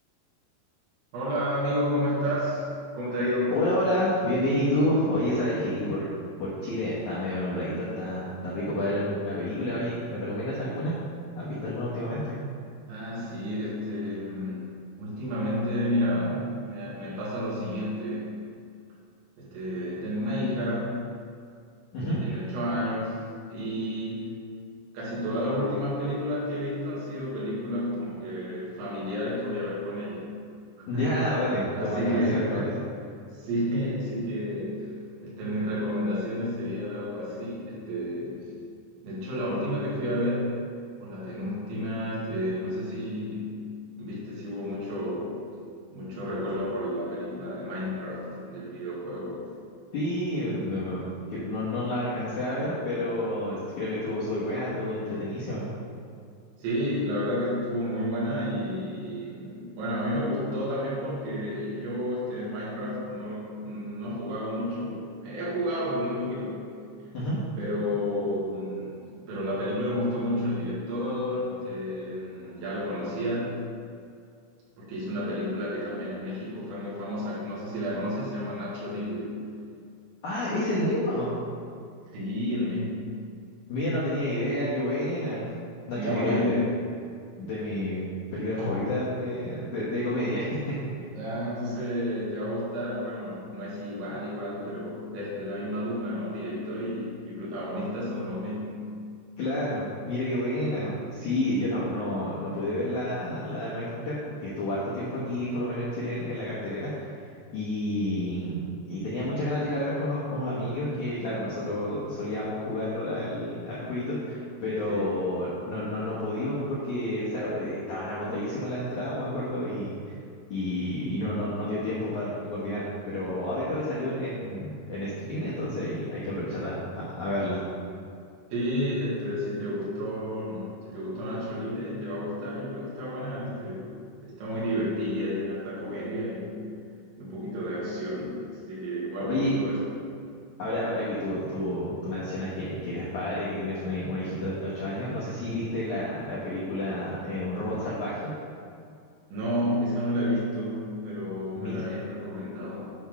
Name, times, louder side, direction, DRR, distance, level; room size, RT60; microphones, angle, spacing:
voice 1, 1.1-2.6 2.9-3.5 12.9-18.3 19.4-21.0 22.1-23.2 23.5-24.3 24.9-30.3 30.9-31.2 31.8-32.7 33.3-34.9 35.2-38.5 39.0-40.5 41.0-43.6 44.0-45.4 45.9-49.4 56.6-66.7 67.6-69.0 69.3-73.6 74.8-79.3 82.1-83.0 85.9-86.7 88.6-88.8 91.1-98.8 114.9-115.1 128.5-133.9 134.2-136.5 137.2-138.3 138.7-139.9 149.3-152.9, equal, 75° right, -8 dB, 4.1 m, -31 dB
voice 2, 3.5-6.1 6.4-10.9 11.4-12.4 21.9-22.2 30.9-32.7 49.9-51.0 51.3-55.7 67.1-67.4 80.2-81.3 83.7-85.5 85.9-86.6 87.4-90.6 99.4-107.1 107.5-120.2 120.5-127.6 139.2-139.5 140.6-148.3 151.6-151.8, left 1 dB, 75° left, -9 dB, 1.7 m, -30 dB
9.6 x 3.5 x 5.8 m, 2.3 s
omnidirectional pair, 5.3 m